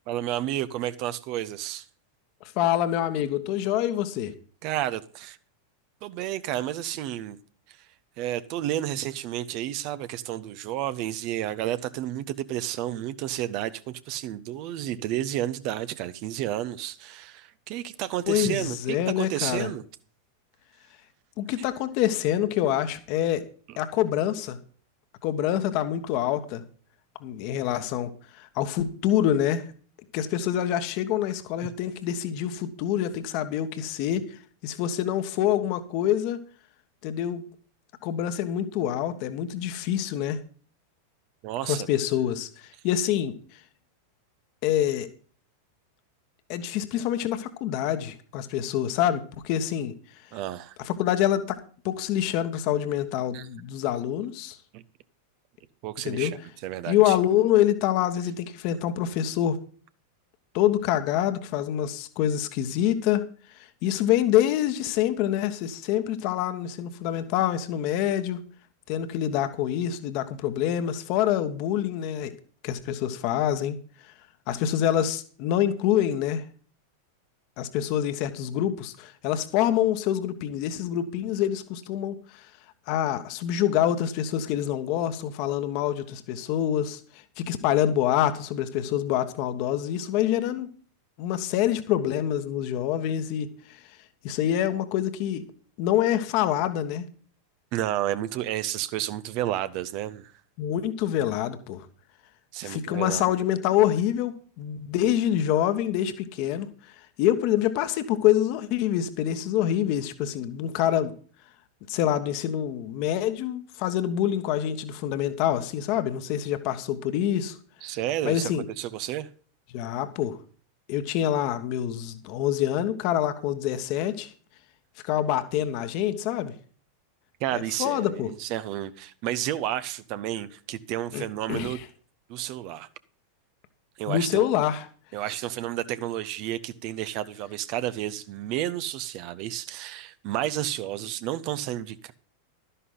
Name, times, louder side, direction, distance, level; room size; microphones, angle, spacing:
voice 1, 0.1-1.9 4.6-5.4 6.0-7.4 7.7-7.9 8.2-19.8 23.7-23.8 41.4-41.9 50.3-50.7 53.3-53.5 54.7-54.8 55.8-57.2 97.7-100.3 102.5-103.3 117.8-118.5 118.8-119.3 127.4-131.8 132.3-132.9 134.0-134.5 135.1-142.1, right 13 dB, 45° right, 0.9 m, -31 dB
voice 2, 2.6-4.3 18.3-19.7 21.4-23.4 23.8-24.6 25.2-26.6 27.2-29.7 30.1-34.3 34.6-36.4 37.0-37.4 38.0-40.4 41.6-43.4 44.6-45.1 46.5-49.9 50.8-51.6 51.8-54.6 56.0-56.3 56.9-59.6 60.5-63.3 63.8-68.4 68.9-72.3 72.6-73.8 74.5-76.4 77.6-82.5 82.9-87.0 87.4-90.7 91.2-93.8 94.2-95.4 95.8-97.0 100.6-101.8 102.6-106.7 107.2-111.1 111.9-117.6 118.2-118.7 119.7-120.4 120.9-124.3 125.0-126.5 127.5-128.3 131.1-131.7 134.1-134.8, left 11 dB, 45° left, 1.4 m, -26 dB
12.5 x 11.0 x 3.9 m
figure-of-eight pair, 90°, 0 cm